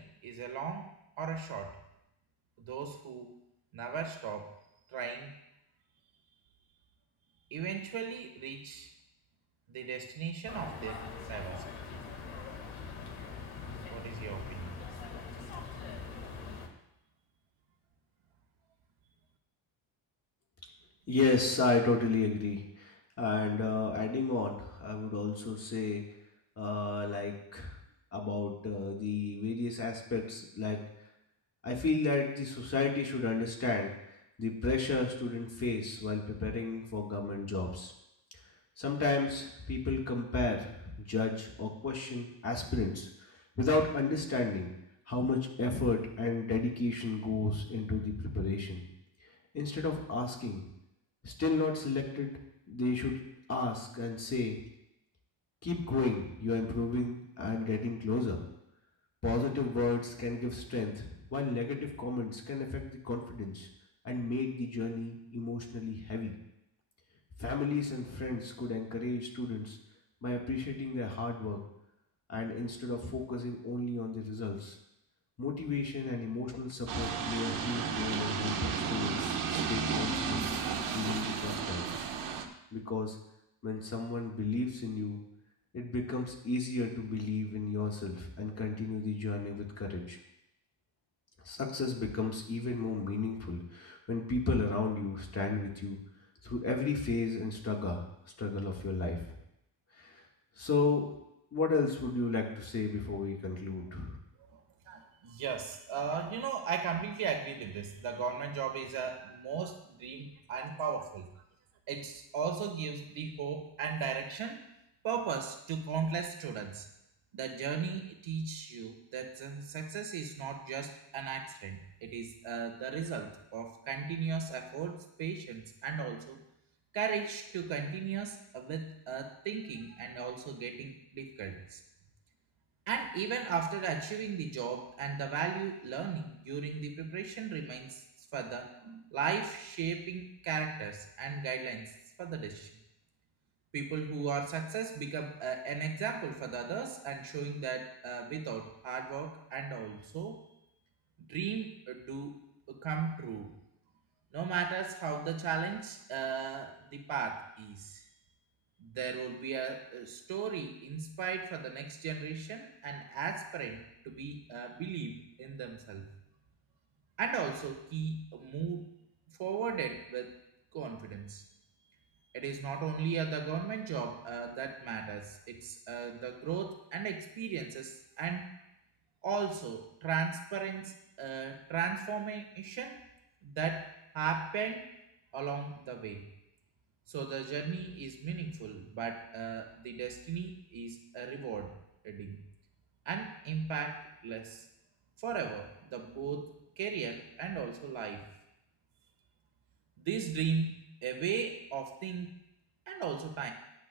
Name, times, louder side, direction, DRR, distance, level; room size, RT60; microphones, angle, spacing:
voice 1, 0.0-1.8 2.6-3.4 3.7-4.5 4.9-5.3 7.5-8.9 9.7-11.7 13.9-14.7 104.5-104.6 104.9-111.3 111.9-114.6 115.0-116.9 117.3-126.4 126.9-131.8 132.9-138.0 138.3-141.9 142.2-142.7 143.7-150.4 151.2-152.3 152.7-153.5 154.3-158.0 158.8-166.1 167.2-168.8 169.4-170.3 170.7-171.4 172.3-178.5 179.2-183.0 183.4-183.9 184.1-184.9 185.3-186.3 187.1-191.8 192.0-192.4 193.0-194.6 195.2-198.3 200.0-202.3 202.9-203.5, right 6 dB, 70° right, 5 dB, 1.6 m, -37 dB
sound 1, 10.5-16.7, left 5 dB, 75° left, 1.9 m, -43 dB
voice 2, 21.1-26.0 26.6-27.7 28.1-30.8 31.6-33.9 34.4-37.9 38.8-43.1 43.6-44.7 45.1-48.8 49.5-50.6 51.2-52.3 52.7-53.2 53.5-54.6 55.6-58.4 59.2-63.7 64.0-66.3 67.4-69.8 70.2-71.6 72.3-74.7 75.4-80.5 80.9-82.1 82.7-83.2 83.6-85.2 85.7-90.2 91.4-96.0 96.4-98.0 98.4-99.3 100.0-100.2 100.6-101.1 101.5-104.2, left 3 dB, 30° left, 1 dB, 1.6 m, -33 dB
sound 2, 76.9-82.5, right 6 dB, 90° right, 1.3 m, -33 dB
18.0 x 9.9 x 2.3 m, 0.83 s
cardioid pair, 165°, 49 cm